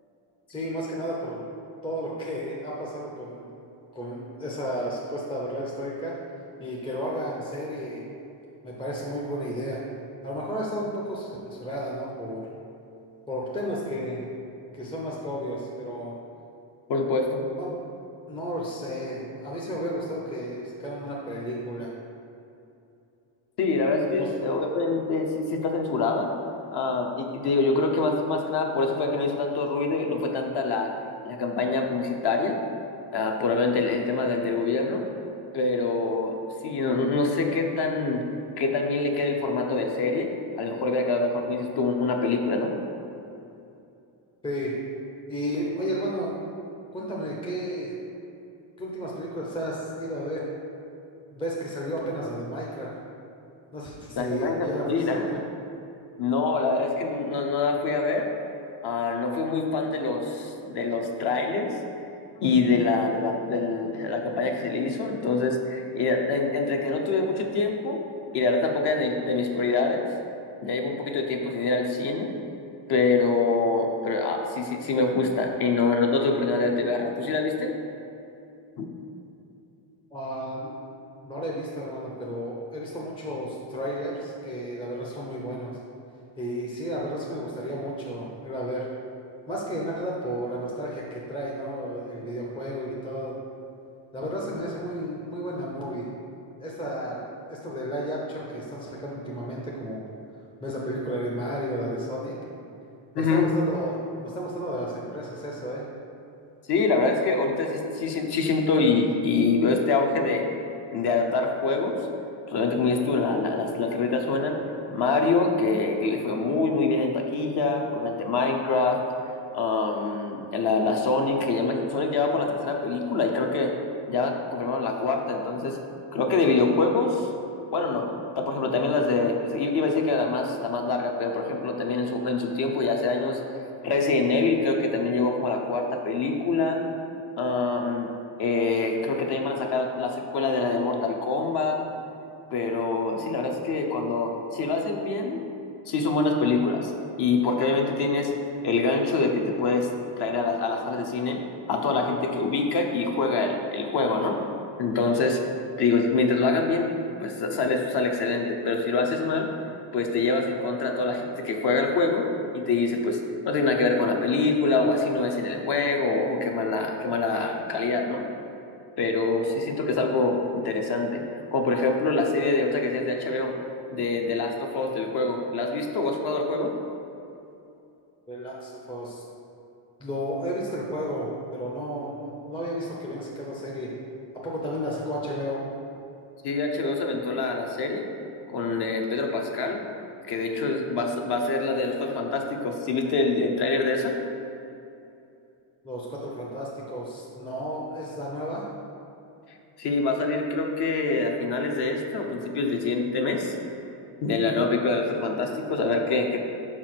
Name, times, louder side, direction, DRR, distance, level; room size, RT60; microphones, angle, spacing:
voice 1, 0.5-1.4 1.8-3.4 3.9-6.1 6.6-8.0 8.6-9.8 10.2-12.5 13.3-14.2 14.7-16.1 17.6-17.7 18.3-21.9 24.1-24.3 44.4-44.7 45.3-46.4 46.9-48.0 48.8-50.4 51.3-52.9 53.7-55.3 80.1-80.7 81.2-85.7 86.4-88.9 89.5-93.3 94.1-96.1 96.6-97.2 97.5-100.1 100.6-102.3 103.1-105.8 178.3-179.2 180.0-183.9 184.4-185.6 195.8-198.6, equal, 10° left, -4 dB, 0.5 m, -32 dB
voice 2, 16.9-17.4 23.6-26.3 26.7-30.9 31.2-32.6 33.1-35.0 35.5-36.3 36.6-38.2 38.6-40.3 40.6-42.7 54.2-55.3 56.2-58.3 58.8-61.8 62.4-68.0 68.3-70.0 70.6-72.3 72.9-77.7 78.8-78.9 103.1-103.5 106.7-110.5 110.9-112.0 112.5-114.6 114.9-119.0 119.5-123.7 124.1-125.8 126.1-127.3 127.7-128.1 128.4-133.4 133.8-136.8 137.4-138.1 138.4-141.8 142.5-145.4 145.9-146.9 147.2-148.3 148.6-149.9 150.2-151.4 151.7-154.4 154.8-155.4 155.8-156.9 157.2-159.5 159.9-162.2 162.5-163.2 163.4-168.2 169.0-171.2 171.5-173.5 173.9-176.7 186.4-188.1 188.5-189.8 190.3-194.2 199.8-203.5 204.2-206.4, left 3 dB, 50° left, 3 dB, 0.8 m, -25 dB
5.2 x 4.7 x 5.8 m, 2.7 s
cardioid pair, 170°, 49 cm